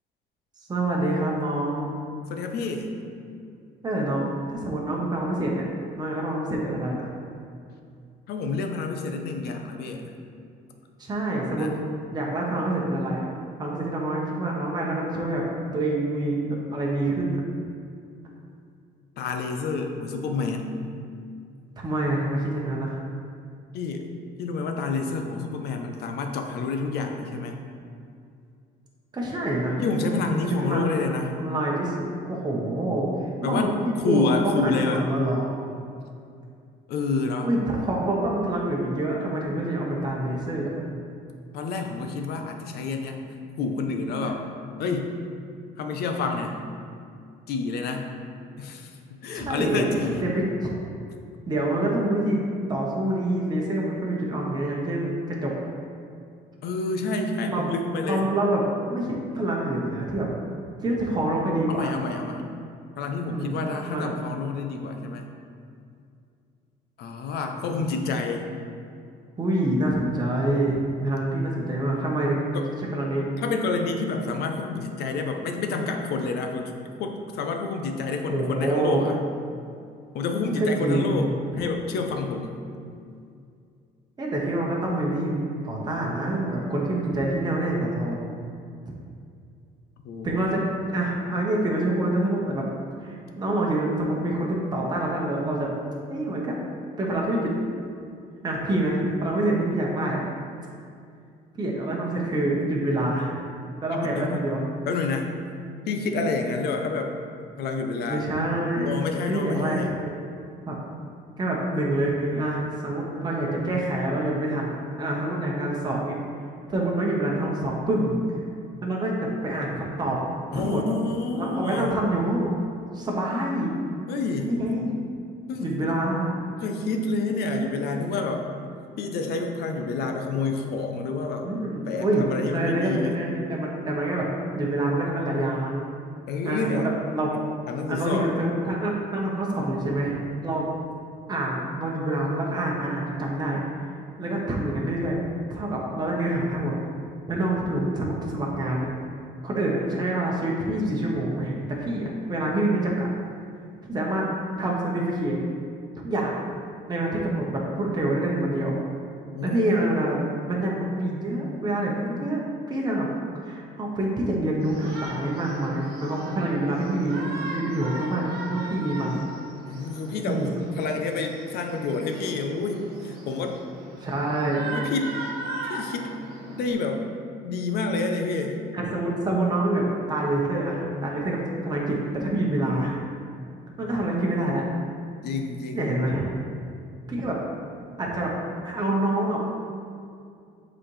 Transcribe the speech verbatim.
สวัสดีครับน้องสวัสดีครับพี่ถ้าเกิดน้องถ้าสมมติน้องมีพลังพิเศษเนี่ยน้องอยากได้พลังพิเศษเป็นอะไรล่ะถ้าผมเลือกพลังพิเศษได้หนึ่งอย่างนะพี่ใช่สมมน่าติอยากได้พลังพิเศษเป็นอะไรพลังพิเศษที่น้องคิดว่าน้องได้แล้วมันช่วยให้แบบตัวเองมีแบบอะไรดีขึ้นอ่ะตาเลเซอร์เหมือนซูเปอร์แมนทำไมอะทำไมคิดอย่างนั้นล่ะพี่พี่รู้ไหมว่าตาเลเซอร์ของซูเปอร์แมนมันสามารถเจาะทะลุได้ทุกอย่างเลยใช่ไหมก็ใช่นะพี่ผมใช้พลังนี้ของโลใช้พลังกได้เลยนะทำลายที่สุดโอ้โหแบบว่านี่กลัวขู่อะป้องกันขขู่เลยแบบนาดนั้นเหรอเออเนาะอุ้ยถ้าพอพบว่าพลังอื่นอีกเยอะทำไมถึงไม่จะเอาเป็นตาเลเซอร์อะตอนแรกผมก็คิดว่าอาจจะใช้อันเนี้ยขู่คนอื่นแล้วแบบเฮ้ยถ้าไม่เชื่อฟังเนี่ยจีเลยนะเอาเลใช่เซอร์จีแต่วิธีเดี๋ยวมันก็ต้องมีวิธีต่อสู้ดีเลเซอร์มันก็มีจุดอ่อนไงอย่างเช่นกระจก เออใช่ใช่ผเรามลืมไปเลเรายเราแบบไม่คิดพลังอื่นเลยนะที่แบบคิดว่าจะครองโลกได้ดีเอาใหม่กว่าเอาใหม่เอาใหม่พลังที่ผอืมมคิดว่าถ้าถ้าจะครองโลกได้ดีกว่าใช่ไหม อ๋อควบคุมจิตใจอุ้ยน่าสนใจพลังที่น่าสนใจมากทำไมถึงก็ใช้พลังนี้ถ้าเป็นกรณีที่แบบสามารถควบคุมจิตใจได้แบบไม่ไม่จำกัดคนเลยนะผมควบสามารถควบคุมจิตใจได้คนโอ้คนได้ทั้งโลกอ่ะผมจะควบคุมจิตก็ใจคนทั้งโลจริงกให้แบบเชื่อฟังผมเอ๊ะแต่พี่ว่าก็ต้องมีวิธีต่อต้านนะแบบคนที่มีจิตใจที่แน่วแน่กว่าเราโอ้ถึงเราจะอ่ะเอางี้ถึงเราจะควรจะพูดแต่แบบน้องลองคิดดูสมมติมีคนที่ต่อต้านเราได้เลยเราจะเอ๊ะมันก็เป็นพลังที่ไม่เป็นอ่ะพี่ไหมพลังพิเศษที่พี่อยากได้อะพี่อยากได้พลังพิเศษคือหยุดเวลาแล้วเราแข่งเอาเอาได้คนเดียว แป๊บหน่อยนะพี่คิดอะไรอย่างนั้นด้วยถ้าแบบพลังหยุดเวลาไม่ใช่โอ้ไม่ใช่พี่อยากได้น้องไม่ใช่แบบแค่แบบหนึ่งเลยคืออ่ะสมมติเราอยากจะแก้ไขแล้วเราหยุดไม่ทันอ่ะสมมติในการสอบเนี่ยสมมติว่าหยุดเวลาทำสอบปึ้งแล้วมันก็แบบไปอ่านคำตอบอ๋ทั้งหมดอแล้วเอาไว้นั่งทำอยู่ห้องสบายเฮ้ยนี่ไงเพิ่งหยุดเวลาเคยคิดเลยเนี่ยหยุดเวลานึกว่าแบบพี่จะใช้พลังหยุดเวลาไปขโมยของหรือว่าแบบอืมไปแอบอุ้ยทำอะไรที่แต่อันนี้มันไม่ดี ก็แต่แต่มันแต่มันก็แบบหยุดเวลามันก็เป็นระยะเอออ่ะสมมเนี่ยติแบบเราอันนั้นทอ่ะเราอยู่ดสอบนั่งนั่งนั่งทำข้อสอบอยู่ใช่ไหมเราอ่านเราหยุดเวลาแล้วก็อ่านอ่านจนจำได้แล้วก็ทำอย่างนั้นเรื่อยๆเท่ากับเราได้เนื้อหาทั้งหมดแล้วน้องถูกสมัครสมัครงานเนี่ยคนอื่นใช้เวลาชีวิตที่ยี่สิบสี่ชั่วโมงไหมแต่พี่อะเวลาพี่มีจำกัดพี่สามารถทำเซอร์ติฟิเคททุกอย่างในเวลาที่กำหนดแบบรวดเร็วได้ในวันเดียวแล้วพี่เวลาแบบมันยังมีเยอะเวลาเหลือเยอะพี่จะแบบเอาไปที่จะเรียนรู้ต่างๆได้มากมายมันก็พลังเวลาที่พี่มีมีประโยชน์มากๆที่พี่มีมันคือพี่จะเอาพลังนี้ไปสร้างประโยชน์ให้พี่อุ้ยผมว่าใช่อุ้ยพี่พี่คิดได้แบบดีมากเลยนะเนี่ยพี่อ่ะสมมติสมมติน้องแบบตายเลเซอร์อะตายเลเซอร์กับพลังจิตแต่ถ้ามีเวลามันก็ทำอะไรพี่ไม่ได้แล้วจริงจริงเนี่ยเห็นไหมพี่ก็แบบอาจจะเอาน้องแบบ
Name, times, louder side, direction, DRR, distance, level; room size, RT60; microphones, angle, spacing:
voice 1, 0.7-1.9 3.8-5.7 6.0-7.1 11.0-11.7 12.1-13.3 13.6-15.4 15.7-17.4 21.8-23.0 29.1-29.8 30.4-30.9 31.4-35.5 37.4-40.8 44.2-44.3 49.3-50.8 51.5-52.4 52.7-55.5 57.5-57.6 58.0-58.6 58.9-60.3 60.8-61.9 63.3-64.1 69.4-72.4 72.9-73.2 78.3-79.0 80.4-81.3 84.2-85.3 85.6-88.2 90.2-90.6 90.9-92.6 93.0-95.7 96.1-96.6 97.0-97.5 98.4-100.2 101.5-103.5 103.8-104.6 108.1-108.9 109.3-110.1 110.7-110.8 111.4-114.7 115.0-116.2 116.7-118.4 118.8-119.1 119.4-120.2 120.5-120.8 121.3-122.6 122.9-123.7 124.4-124.9 125.6-126.3 131.4-134.3 134.5-135.9 136.4-137.3 137.9-140.7 141.3-143.6 144.2-145.2 145.5-146.7 147.3-148.9 149.4-153.1 153.8-154.3 154.6-155.4 156.0-156.4 156.9-158.8 159.4-160.2 160.5-162.4 162.7-163.1 163.3-169.2 170.3-170.5 174.0-174.6 178.7-183.0 183.8-184.6 185.7-186.3 187.1-187.4 188.0-188.3 188.6-189.5, right 1 dB, 25° right, -3 dB, 1.0 m, -26 dB
voice 2, 2.3-2.9 8.3-10.0 11.6-11.7 19.2-20.8 23.7-24.1 24.4-27.6 29.8-31.3 33.4-33.7 34.0-35.0 36.9-37.5 41.5-43.2 43.6-44.4 44.8-45.1 45.8-46.6 47.5-48.1 48.6-48.9 49.2-50.2 56.6-58.3 61.7-62.4 63.0-65.3 67.0-68.5 72.5-72.7 73.4-76.7 77.0-79.2 80.1-82.6 84.6-84.7 90.0-90.6 103.9-104.4 104.9-105.3 105.9-107.1 107.6-108.2 108.8-109.9 120.5-121.9 124.1-124.5 125.5-126.0 126.6-128.5 129.0-131.5 131.9-133.2 136.3-136.9 137.3-137.4 137.7-138.3 154.2-154.3 159.3-159.8 169.7-173.6 174.7-175.2 175.7-176.2 176.5-177.1 177.4-178.6 185.2-185.9, left 4 dB, 70° left, 4 dB, 0.7 m, -28 dB
Shout, 164.6-176.7, right 2 dB, 70° right, 1.2 m, -38 dB
7.3 x 4.2 x 3.2 m, 2.3 s
cardioid pair, 110°, 17 cm